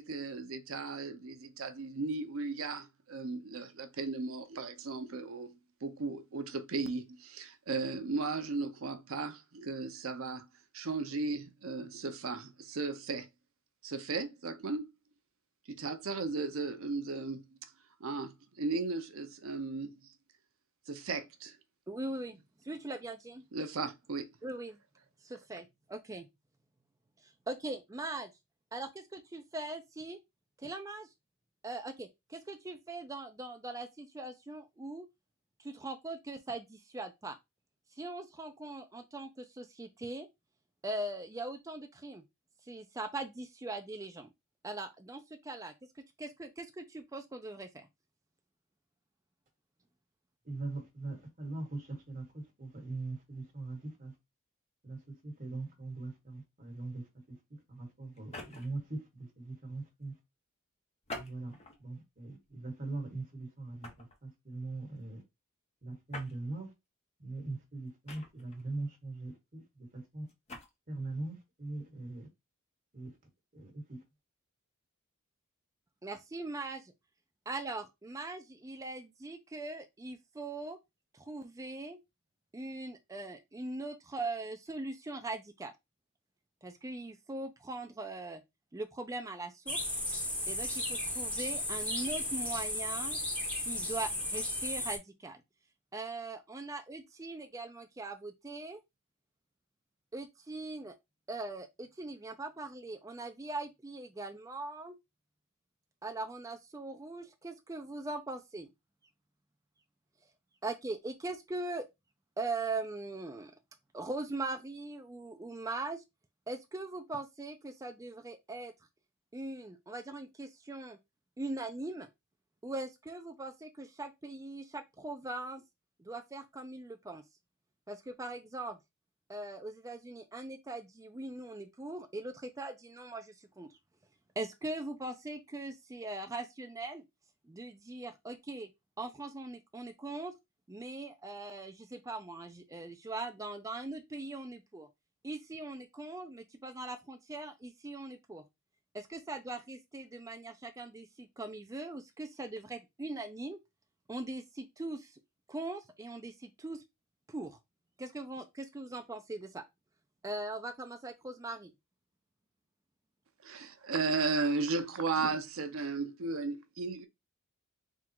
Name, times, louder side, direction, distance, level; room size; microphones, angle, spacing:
voice 1, 0.0-10.5 10.7-13.3 13.8-14.9 15.7-17.6 18.0-19.9 20.9-21.6 23.5-24.3 163.4-167.1, right 3 dB, 70° right, 0.6 m, -35 dB
voice 2, 21.9-22.4 22.6-23.4 24.4-24.8 25.2-26.3 27.2-28.3 28.7-30.2 30.6-31.1 31.6-35.1 35.6-37.4 37.9-40.3 40.8-42.2 42.6-44.3 44.6-45.7 46.2-47.9 76.0-76.9 77.5-80.8 81.1-82.0 82.5-85.7 86.6-88.4 88.7-89.9 90.5-93.2 93.6-95.4 95.9-98.8 100.1-100.9 101.3-104.9 106.0-108.7 110.6-111.9 112.4-113.5 113.9-116.0 116.5-118.7 119.3-121.0 121.4-122.1 122.6-125.6 126.0-127.2 127.9-128.8 129.3-133.7 134.4-137.0 137.5-138.7 139.0-140.3 140.7-144.9 145.2-148.4 148.9-153.6 154.1-155.2 155.5-156.8 157.3-157.6 158.0-159.6 160.2-161.7, right 2 dB, 15° right, 0.4 m, -41 dB
voice 3, 50.4-54.1 54.8-60.1 61.1-65.2 65.8-66.7 67.2-70.3 70.9-72.3 72.9-73.2 73.5-74.0, right 2 dB, 40° right, 1.7 m, -41 dB
Foley Tossing wood onto a woodpile, 58.2-58.8 61.0-61.8 62.4-62.7 63.8-64.2 66.1-66.4 68.1-68.6 70.3-70.7, left 2 dB, 30° left, 1.0 m, -45 dB
sound 1, 89.7-95.0, left 1 dB, 5° left, 1.1 m, -35 dB
3.7 x 2.4 x 4.4 m
head